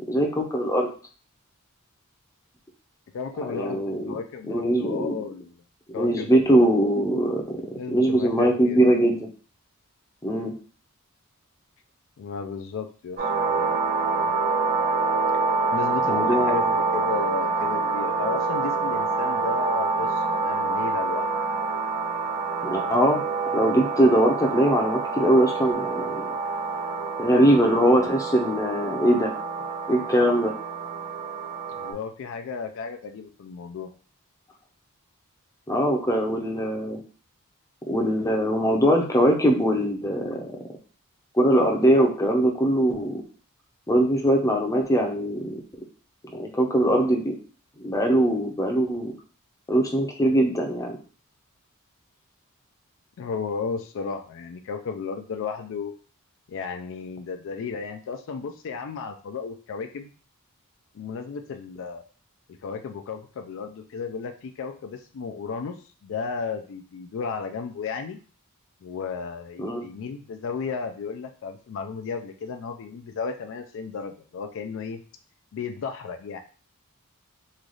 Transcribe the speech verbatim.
زي كوكب الأرض. كوكب الأرض كواكب برضه اه الكواكب نسبته نسبة نسبة المية المية فيه كبيرة. كبيرة جدا. مم. ما بالظبط يا اسطى، نسبة المية موضوع كده كده كبيرة. هو أصلا جسم الإنسان ده قصة فاهم ليلة لوحده. اه لو جيت دورت هتلاقي معلومات كتير أوي أصلا غريبة، اللي هو تحس إن إيه ده؟ إيه الكلام ده؟ اللي هو في حاجة في حاجة غريبة في الموضوع. اه وك... وال... وال... وموضوع الكواكب والكرة الأرضية والكلام ده كله برضه فيه شوية معلومات يعني. يعني كوكب الأرض بي- بقاله بقاله بقاله سنين كتير جدا يعني. هو اه الصراحة يعني كوكب الأرض ده لوحده يعني ده دليل. يعني أنت أصلا بص يا عم على الفضاء والكواكب. بمناسبة ال- الكواكب وكوكب الأرض وكده، بيقول لك في كوكب اسمه أورانوس ده بي- بيدور على جنبه يعني، مم. وبيميل بزاوية. بيقول لك عرفت المعلومة دي قبل كده إن هو بيميل بزاوية ثمانية وتسعين درجة، اللي هو كأنه إيه بيتدحرج يعني.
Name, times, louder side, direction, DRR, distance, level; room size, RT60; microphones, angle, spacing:
voice 1, 0.1-0.9 3.5-4.2 4.5-5.2 5.9-7.6 7.9-9.3 10.2-10.5 16.1-16.7 22.6-23.2 23.5-26.3 27.2-29.4 29.9-30.5 35.7-37.0 37.9-40.6 41.3-43.2 43.9-45.6 46.3-47.4 47.8-49.1 49.7-51.0 69.6-69.8, right 1 dB, 15° left, 1 dB, 0.6 m, -21 dB
voice 2, 3.1-5.5 5.9-6.3 6.6-6.8 7.7-9.0 12.2-13.9 15.3-21.3 31.8-33.9 53.2-55.9 56.5-60.1 60.9-62.0 62.6-65.8 66.0-68.2 68.8-75.0 75.5-76.4, left 5 dB, 60° left, 6 dB, 0.3 m, -34 dB
sound 1, 13.2-31.9, right 4 dB, 55° right, 1.3 m, -26 dB
3.2 x 2.4 x 3.8 m, 0.39 s
head